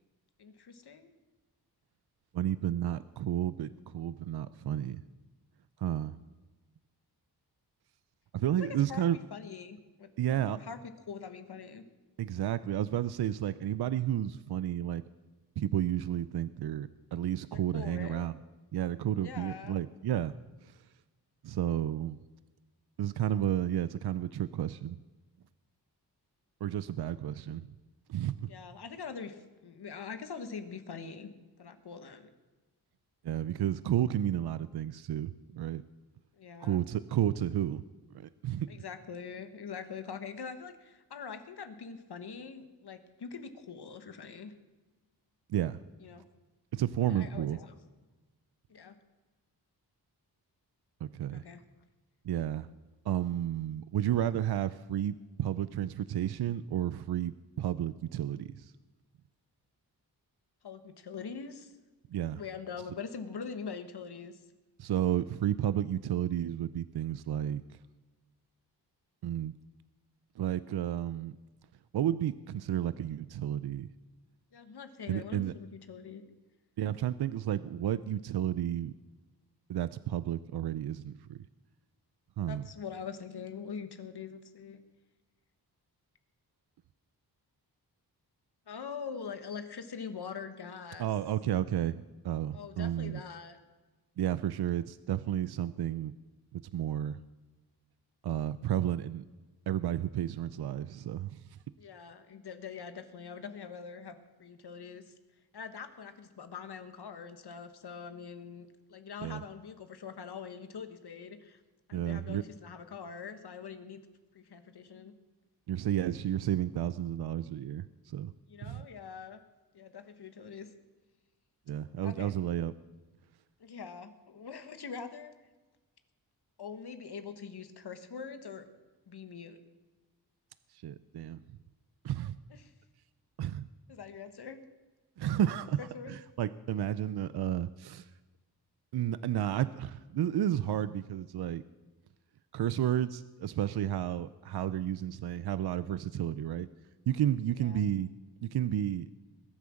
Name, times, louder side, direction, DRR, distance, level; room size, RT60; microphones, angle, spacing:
voice 1, 0.4-1.1 8.6-10.8 11.1-11.8 17.5-18.3 19.2-19.8 28.5-31.3 31.6-32.3 36.4-36.8 38.7-44.5 46.0-46.2 47.0-47.7 48.7-48.9 51.3-51.6 60.6-61.7 62.3-64.3 74.5-76.2 82.5-84.8 88.7-91.1 92.5-93.6 101.8-105.1 105.5-111.6 111.9-114.0 114.3-115.1 118.5-119.4 119.7-120.7 122.0-122.3 123.6-125.3 126.6-128.7 129.1-129.6 132.5-132.7 133.9-134.6 135.8-136.2 147.6-147.8, left 6 dB, 70° left, 9 dB, 1.5 m, -43 dB
voice 2, 2.3-5.0 5.8-6.2 8.3-9.2 10.2-10.6 12.2-15.0 15.6-18.4 18.7-20.3 20.6-20.8 21.4-22.2 23.0-25.0 26.6-27.7 28.1-28.5 33.2-35.8 36.6-37.8 38.1-38.7 45.5-45.8 46.7-47.6 51.0-51.4 52.2-52.7 53.1-58.7 62.1-62.4 64.8-67.6 69.2-69.5 70.4-71.3 71.9-73.9 75.1-75.5 76.8-78.9 79.7-81.4 82.4-82.7 91.0-93.2 94.2-96.1 96.5-97.2 98.2-99.2 99.7-101.4 109.2-109.4 111.9-112.4 115.7-118.3 118.6-118.8 121.7-122.7 130.8-131.4 132.0-132.4 133.4-133.7 135.2-135.8 136.1-138.1 138.9-141.6 142.5-146.7 147.1-148.1 148.4-149.1, right 11 dB, 70° right, 15 dB, 0.5 m, -32 dB
21.0 x 8.3 x 6.4 m, 1.2 s
cardioid pair, 60°, 40 cm